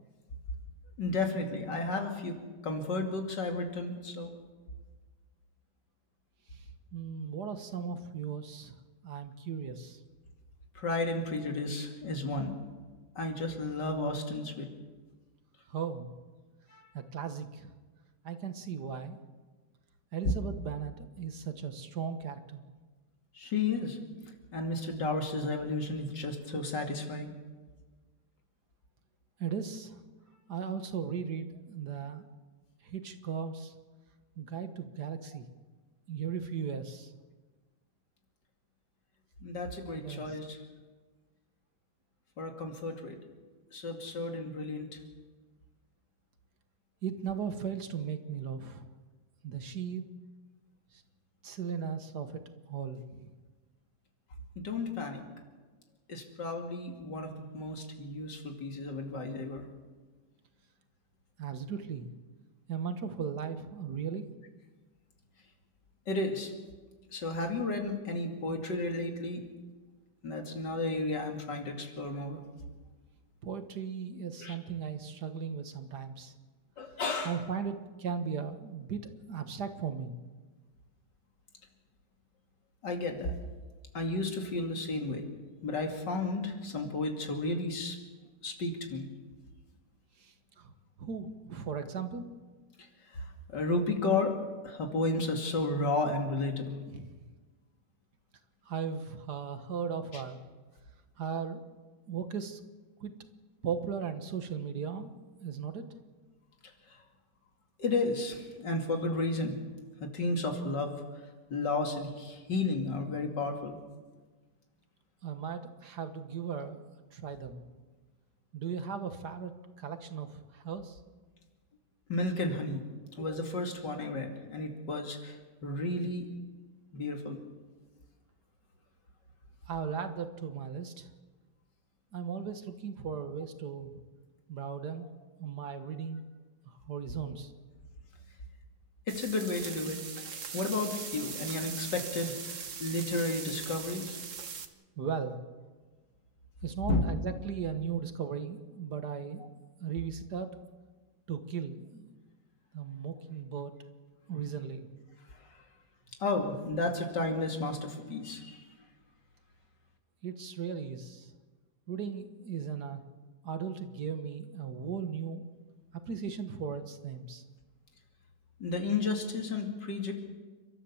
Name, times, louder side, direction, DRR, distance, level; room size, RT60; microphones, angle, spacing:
voice 1, 1.0-2.4 2.6-4.3 10.7-12.5 13.2-14.7 16.7-16.9 23.3-24.0 24.5-27.3 39.4-40.6 42.4-43.2 43.7-45.0 54.6-55.2 56.1-59.6 66.1-66.5 67.1-69.4 70.2-72.4 74.4-74.5 76.8-77.4 82.8-83.4 83.9-85.2 85.6-88.0 88.4-89.1 93.1-94.4 94.6-96.8 100.1-100.2 106.9-107.0 107.8-109.6 110.0-113.8 122.1-122.8 123.2-126.3 126.9-127.4 135.0-135.1 137.2-137.3 139.1-140.0 140.5-144.2 146.9-147.0 156.2-158.6 168.6-170.1, left 2 dB, 80° left, 3 dB, 3.0 m, -33 dB
voice 2, 6.9-8.8 9.0-10.0 15.7-16.1 16.9-17.7 18.2-19.2 20.1-22.7 29.4-30.0 30.5-32.3 32.8-33.7 34.4-35.5 36.1-37.1 39.9-40.4 47.0-48.9 49.4-50.1 50.9-51.0 51.4-52.4 52.7-53.3 61.4-62.1 62.7-64.3 73.4-76.3 77.2-80.2 90.2-90.7 91.0-92.3 96.9-97.3 98.7-100.4 101.2-101.6 102.1-102.6 103.0-103.1 103.6-105.9 115.2-116.8 117.1-117.6 118.5-121.0 129.7-131.1 132.1-133.9 134.5-135.1 135.4-136.2 136.7-137.5 145.0-145.4 146.6-149.4 149.8-150.5 151.3-152.1 152.7-153.7 154.3-154.9 160.2-161.3 161.9-163.0 163.4-165.4 166.1-167.4, right 7 dB, 65° right, 8 dB, 1.9 m, -37 dB
sound 1, 139.1-144.7, right 6 dB, 50° right, 1.4 m, -40 dB
30.0 x 13.0 x 7.1 m, 1.3 s
omnidirectional pair, 1.9 m